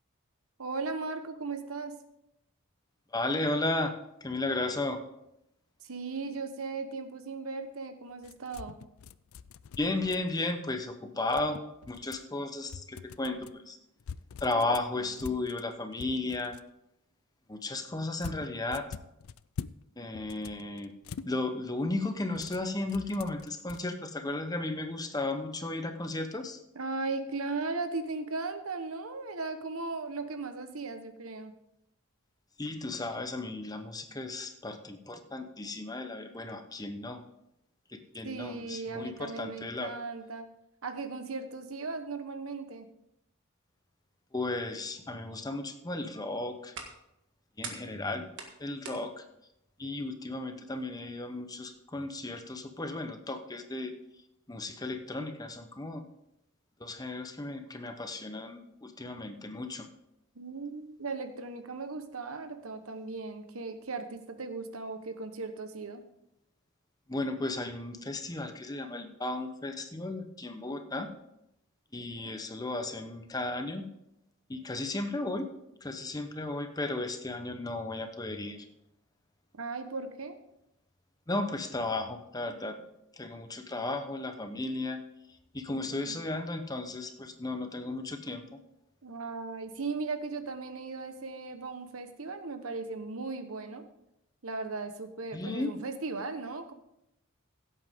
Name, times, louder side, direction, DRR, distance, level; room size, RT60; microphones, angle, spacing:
voice 1, 0.6-2.0 5.8-8.8 26.7-31.5 38.2-40.5 40.8-42.9 60.3-66.0 79.5-80.4 85.6-86.2 89.0-93.9 94.4-96.7, right 3 dB, 80° right, 8 dB, 1.1 m, -37 dB
voice 2, 3.1-3.9 4.2-5.0 9.7-11.6 11.9-13.8 14.4-16.6 17.5-18.9 20.0-20.9 21.2-26.6 32.6-37.2 37.9-39.9 44.3-46.7 47.6-48.3 48.6-49.2 49.8-53.9 54.5-56.0 56.8-59.9 67.1-71.1 71.9-73.9 74.5-75.5 75.8-78.7 81.3-82.8 83.2-85.0 85.5-88.6 95.3-95.7, left 2 dB, 20° left, 7 dB, 0.9 m, -34 dB
sound 1, 8.2-10.5 11.3-12.3 12.7-13.5 14.0-16.7 18.2-19.8 20.1-21.3 22.3-23.8, left 6 dB, 75° left, 0.4 m, -45 dB
sound 2, 46.2-52.0, right 5 dB, 60° right, 1.8 m, -49 dB
16.0 x 8.3 x 3.6 m, 0.82 s
head